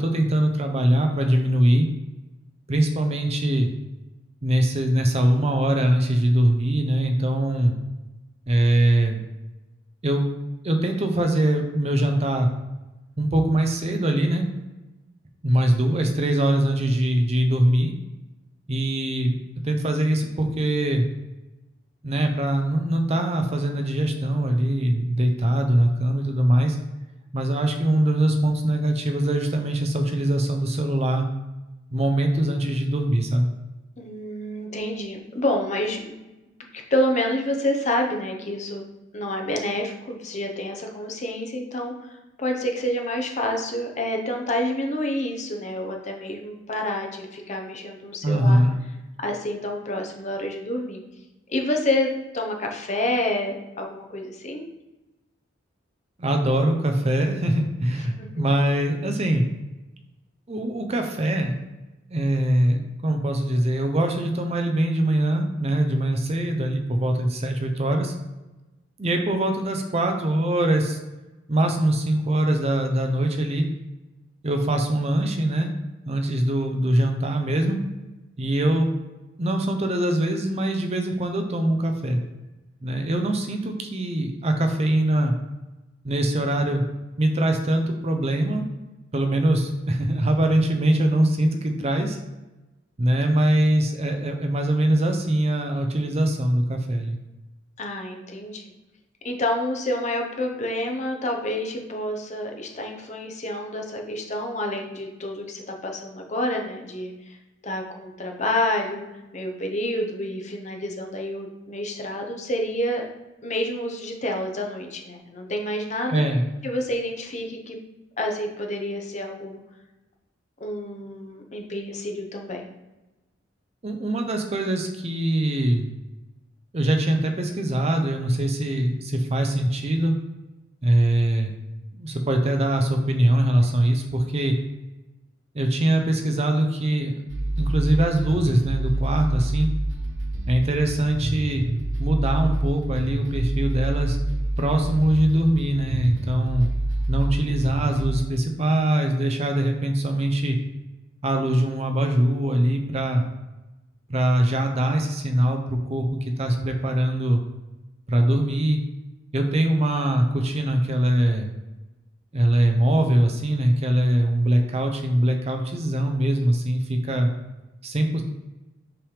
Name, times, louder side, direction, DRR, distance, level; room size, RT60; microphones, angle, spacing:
voice 1, 0.0-1.9 2.7-3.7 4.4-7.7 8.5-9.2 10.0-10.3 10.6-12.5 13.2-14.5 15.4-17.9 18.7-19.4 19.6-21.1 22.0-26.8 27.3-31.2 31.9-33.5 48.2-48.8 56.2-59.5 60.5-61.5 62.1-68.1 69.0-71.0 71.5-73.7 74.4-75.7 76.1-77.8 78.4-78.9 79.4-82.2 82.8-85.4 86.0-86.8 87.2-88.6 89.1-92.2 93.0-97.2 116.1-116.4 123.8-125.9 126.7-130.1 130.8-131.6 131.9-134.6 135.5-137.2 137.6-139.7 140.5-141.7 142.0-144.2 144.6-146.7 147.1-150.6 151.2-153.2 154.1-157.4 158.1-158.8 159.3-161.5 162.3-167.3 167.8-168.2, right 1 dB, 35° right, 5 dB, 0.7 m, -22 dB
voice 2, 34.0-36.0 36.9-38.8 39.1-48.6 49.2-51.0 51.5-54.7 58.2-58.3 97.8-98.6 99.2-107.4 107.6-109.0 109.3-113.1 113.4-116.2 116.6-117.8 118.2-119.6 120.6-122.6, left 1 dB, 40° left, 2 dB, 0.9 m, -28 dB
sound 1, 137.3-148.2, right 1 dB, 75° right, 0.6 m, -27 dB
5.8 x 3.4 x 4.9 m, 1.0 s
head